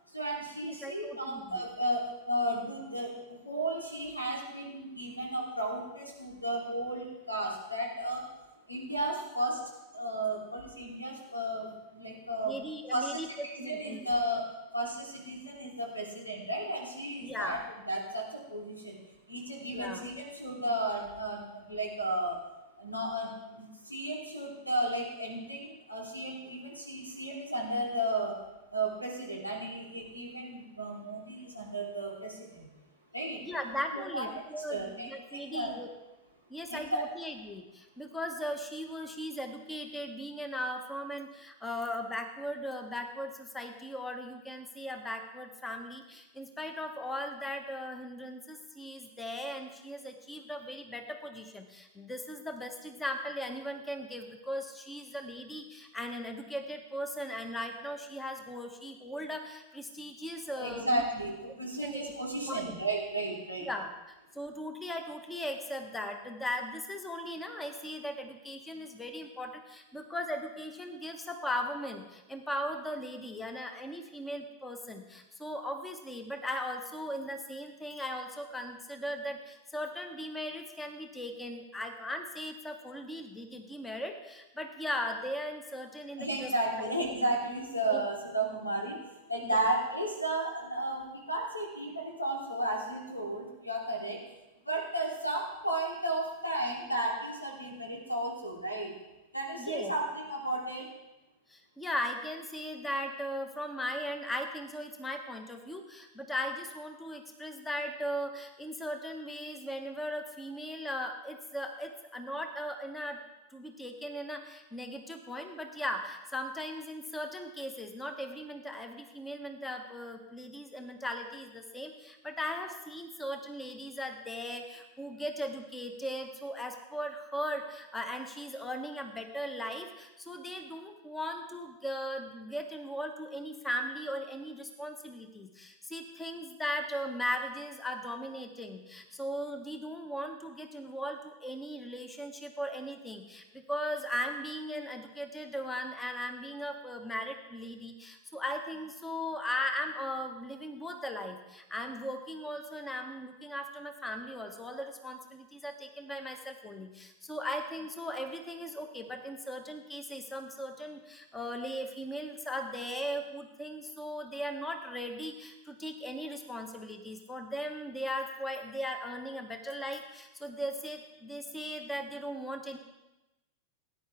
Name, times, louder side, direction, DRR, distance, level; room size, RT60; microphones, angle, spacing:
voice 1, 0.1-8.3 8.6-12.6 12.9-17.6 17.9-19.0 19.3-22.4 22.8-28.4 28.7-32.7 33.1-33.4 33.9-34.4 34.7-35.7 36.7-37.1 60.6-63.7 86.2-94.2 94.6-99.0 99.3-100.9, right 1 dB, 85° left, -1 dB, 3.1 m, -34 dB
voice 2, 0.6-1.6 12.4-14.0 17.2-17.6 19.7-20.0 33.4-35.9 36.5-61.0 61.8-62.1 62.5-62.7 63.6-86.5 86.8-86.9 87.9-88.1 89.4-89.7 99.6-99.9 101.5-113.2 113.5-172.8, equal, 10° left, 5 dB, 1.4 m, -38 dB
19.0 x 10.0 x 3.6 m, 1.0 s
figure-of-eight pair, 90°, 0 cm